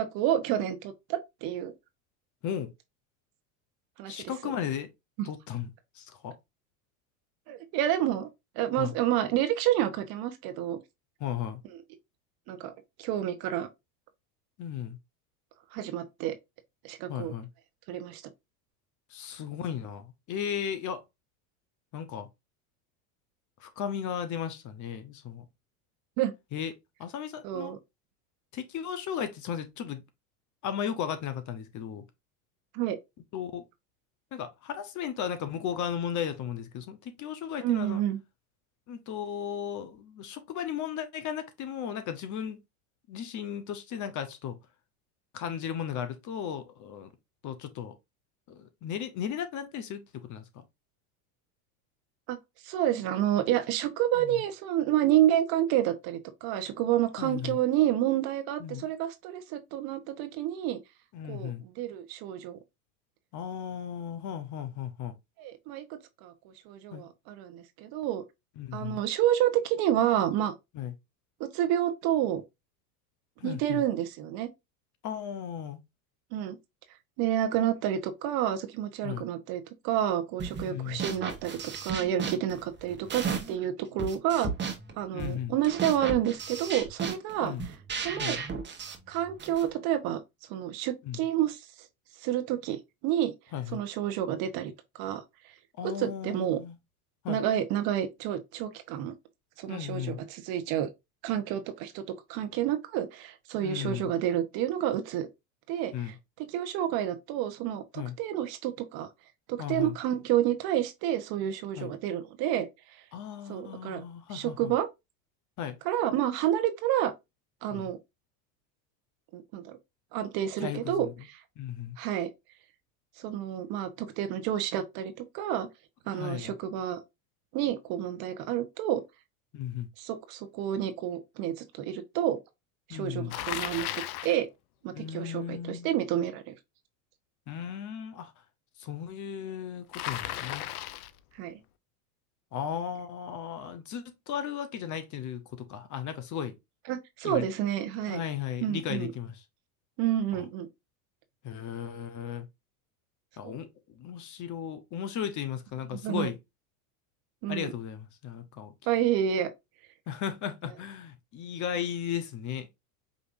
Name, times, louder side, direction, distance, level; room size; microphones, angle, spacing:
voice 1, 0.0-1.7 4.0-4.2 7.5-8.3 8.6-10.8 12.5-12.7 13.0-13.7 15.7-16.3 16.8-17.3 17.9-18.2 26.2-26.3 27.4-27.8 32.7-33.0 37.6-38.2 52.3-52.4 52.6-60.8 61.3-62.6 65.4-66.3 66.7-68.2 68.7-70.5 71.4-72.4 73.4-74.5 76.3-76.6 77.2-84.5 85.0-87.5 88.0-88.4 89.1-90.2 90.5-91.6 92.2-93.3 93.7-94.7 95.0-95.2 95.8-96.6 97.3-99.1 99.6-100.9 101.2-102.0 102.3-105.3 105.7-106.1 106.5-109.1 109.5-112.7 113.5-114.0 114.3-114.9 115.8-117.1 117.6-118.0 119.3-119.8 120.1-121.4 122.0-122.3 123.2-125.7 126.1-127.0 127.5-129.0 130.0-132.4 132.9-134.5 134.8-136.5 141.4-141.6 146.9-148.2 148.6-149.1 150.0-150.7 153.4-153.6 155.9-156.3 157.4-157.7 158.9-159.5, right 11 dB, 55° right, 1.1 m, -29 dB
voice 2, 4.1-4.9 5.2-6.3 8.8-8.9 11.2-11.6 14.6-15.0 17.1-17.5 19.1-21.0 21.9-22.3 23.6-25.5 26.5-26.7 27.0-27.7 28.5-30.0 30.6-32.0 33.3-33.6 34.3-38.0 38.9-42.6 43.1-44.6 45.3-47.1 47.4-48.0 48.5-50.6 54.2-54.4 57.2-57.6 58.6-58.9 61.1-61.6 63.3-65.1 66.9-67.0 68.6-69.0 70.7-70.9 73.4-73.8 75.0-75.8 79.0-79.3 80.6-81.0 85.1-85.5 87.4-87.7 88.2-88.4 91.0-91.2 93.5-93.8 95.8-96.8 97.2-97.4 99.7-100.2 103.6-104.1 105.9-106.2 107.9-108.2 109.6-110.0 111.8-111.9 113.1-114.7 115.6-115.8 117.7-117.9 120.6-121.3 121.6-122.0 126.1-126.5 129.5-129.9 132.9-133.4 134.9-136.0 137.5-138.3 138.8-140.7 142.5-146.6 147.2-147.5 148.1-149.4 150.3-150.4 151.4-152.5 153.4-156.4 157.5-158.7 160.1-162.7, left 9 dB, 40° left, 1.1 m, -35 dB
sound 1, 80.4-80.7 81.0-83.6 84.0-89.7, right 5 dB, 25° right, 1.2 m, -35 dB
Bicycle, 133.3-134.4 139.9-141.2, left 14 dB, 75° left, 0.7 m, -35 dB
5.2 x 3.3 x 2.6 m
supercardioid pair, 105°, 44 cm